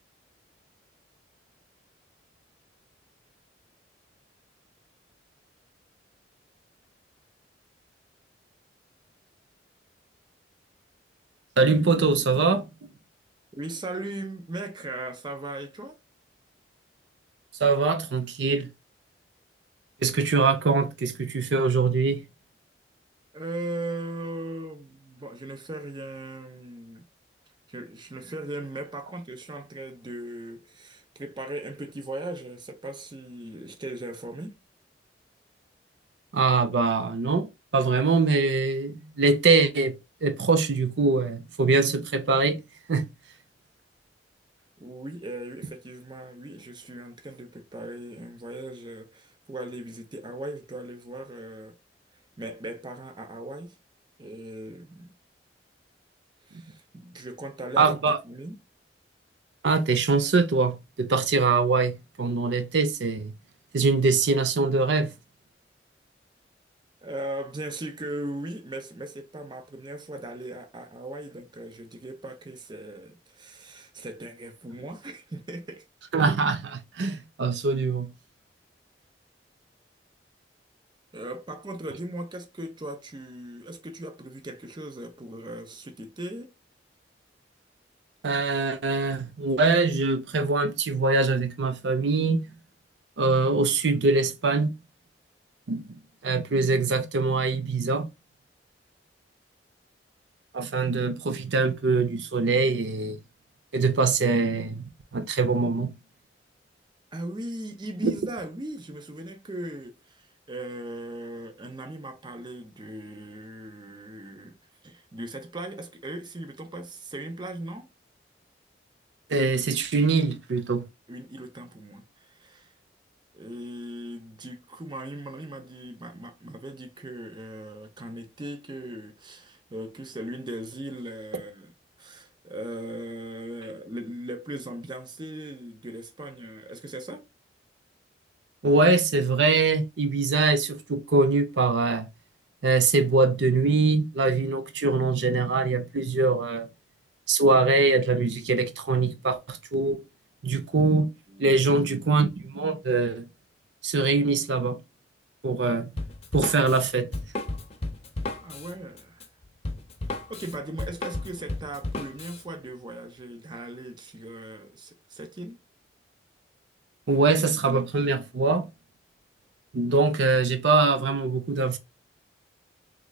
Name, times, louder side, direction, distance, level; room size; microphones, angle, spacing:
voice 1, 11.6-12.7 17.6-18.7 20.0-22.2 36.3-37.5 37.7-42.6 42.9-43.1 57.8-58.2 59.6-63.3 63.7-65.1 76.1-78.1 88.2-92.4 93.2-94.7 95.7-95.9 96.2-98.1 100.5-103.2 103.7-105.9 108.0-108.1 119.3-120.9 138.6-142.1 142.6-146.7 147.3-150.0 150.4-151.1 151.4-153.3 153.8-154.8 155.4-155.9 156.3-157.1 167.1-168.7 169.7-171.8, right 3 dB, 85° right, 0.6 m, -23 dB
voice 2, 13.5-15.9 23.3-27.0 27.7-34.5 44.8-51.7 52.4-53.7 54.2-55.1 56.4-58.6 67.0-75.8 81.1-86.5 107.1-114.6 114.8-117.9 121.1-122.7 123.3-131.7 132.0-137.3 151.3-151.6 158.4-159.2 160.3-165.6, right 1 dB, 25° right, 0.6 m, -38 dB
Drum kit, 156.0-162.4, left 2 dB, 35° left, 0.7 m, -34 dB
3.7 x 3.1 x 2.2 m
head